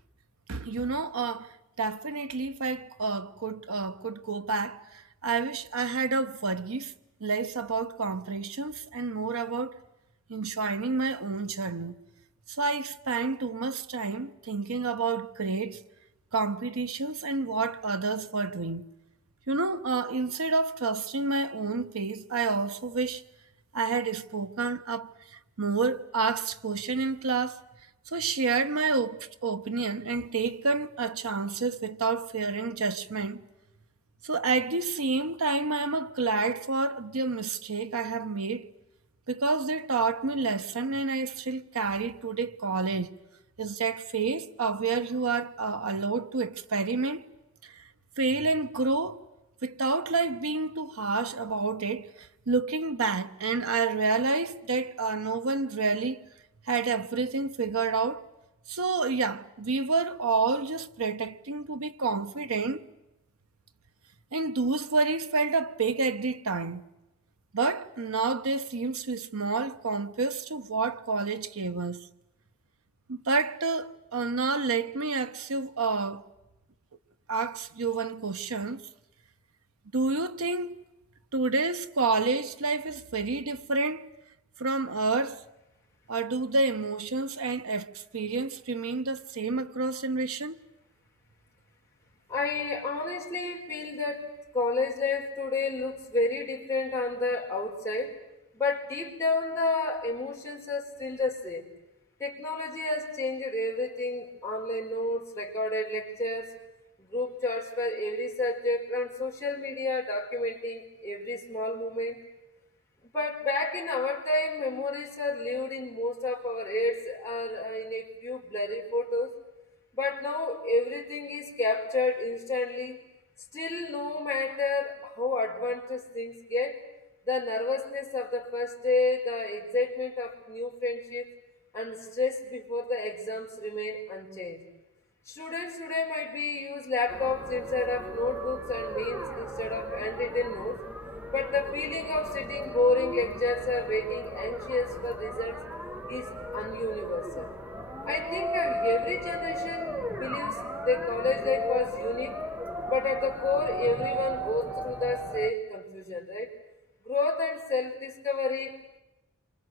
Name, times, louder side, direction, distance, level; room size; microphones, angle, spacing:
voice 1, 0.5-1.5 1.8-6.9 7.2-9.8 10.3-12.0 12.5-15.8 16.3-18.9 19.5-23.2 23.7-27.6 28.1-33.4 34.2-38.6 39.3-43.1 43.6-47.2 47.6-47.8 48.2-49.2 49.6-56.2 56.7-58.2 58.7-62.8 64.3-66.8 67.5-72.0 73.1-76.2 77.3-78.8 79.9-80.8 81.3-84.1 84.6-85.4 86.1-90.6, right 4 dB, 85° right, 1.0 m, -29 dB
voice 2, 92.3-98.1 98.5-101.7 102.2-106.5 107.0-112.2 113.1-119.4 119.9-123.0 123.5-126.8 127.3-131.3 131.7-134.6 135.3-140.8 141.3-145.6 146.1-147.5 148.0-152.3 152.9-156.5 157.0-158.8, left 2 dB, 15° left, 4.4 m, -30 dB
sound 1, 137.1-155.5, right 1 dB, 5° right, 1.0 m, -36 dB
28.5 x 25.0 x 7.9 m
head